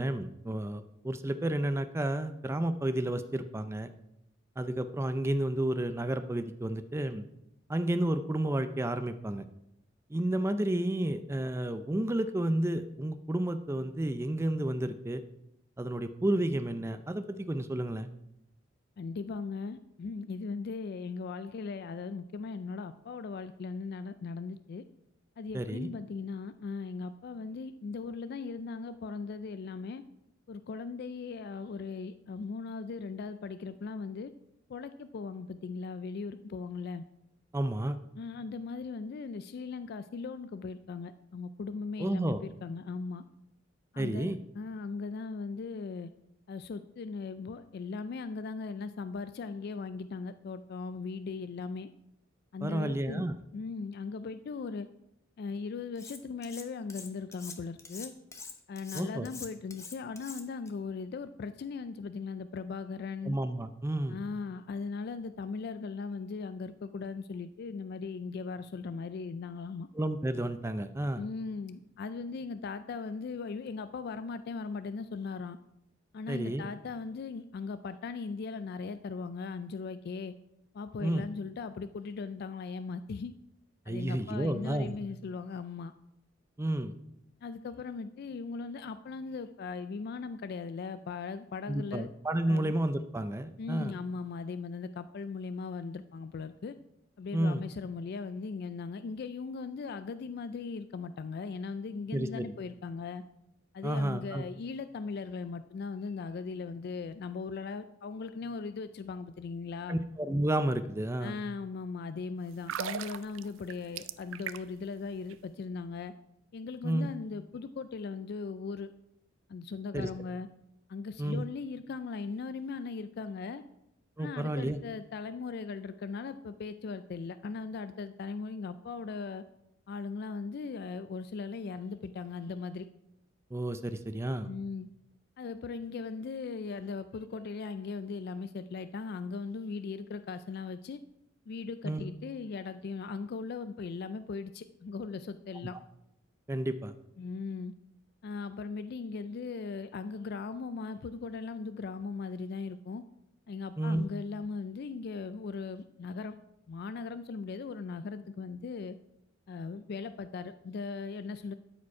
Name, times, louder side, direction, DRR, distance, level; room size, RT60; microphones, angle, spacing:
voice 1, 0.0-3.9 4.6-7.2 7.7-9.4 10.1-15.2 15.8-18.1 25.5-25.9 37.5-38.0 42.0-42.4 44.0-44.4 52.6-53.3 58.9-59.3 63.2-64.2 69.9-71.2 76.3-76.6 81.0-81.2 83.9-85.0 86.6-86.9 91.7-93.9 97.3-97.6 102.1-102.5 103.8-104.5 109.9-111.3 116.8-117.1 119.9-120.1 121.2-121.4 124.2-124.8 133.5-134.5 141.8-142.1 146.5-146.9 153.8-154.1, right 1 dB, 15° right, 10 dB, 0.4 m, -31 dB
voice 2, 19.0-24.8 25.4-30.0 30.5-34.3 34.7-37.0 38.2-43.2 43.9-46.1 46.5-51.9 52.5-53.3 53.5-54.9 55.4-58.1 58.7-63.4 64.1-69.9 71.2-75.6 76.1-80.3 80.7-83.3 83.9-85.9 87.4-92.1 92.5-92.7 93.6-96.7 97.2-103.2 103.7-110.0 111.2-116.1 116.5-118.9 119.5-120.5 120.9-123.6 124.2-129.4 129.9-132.9 134.4-134.9 135.4-141.0 141.5-145.8 147.2-147.7 148.2-153.0 153.5-156.3 156.7-159.0 159.5-161.5, left 4 dB, 55° left, 11 dB, 0.3 m, -38 dB
Cutlery silverware, 56.0-56.6 56.9-60.7, left 4 dB, 15° left, 0.8 m, -45 dB
sound 1, 112.5-114.9 115.2-115.3, right 8 dB, 80° right, 0.4 m, -38 dB
12.5 x 5.1 x 4.7 m, 0.83 s
head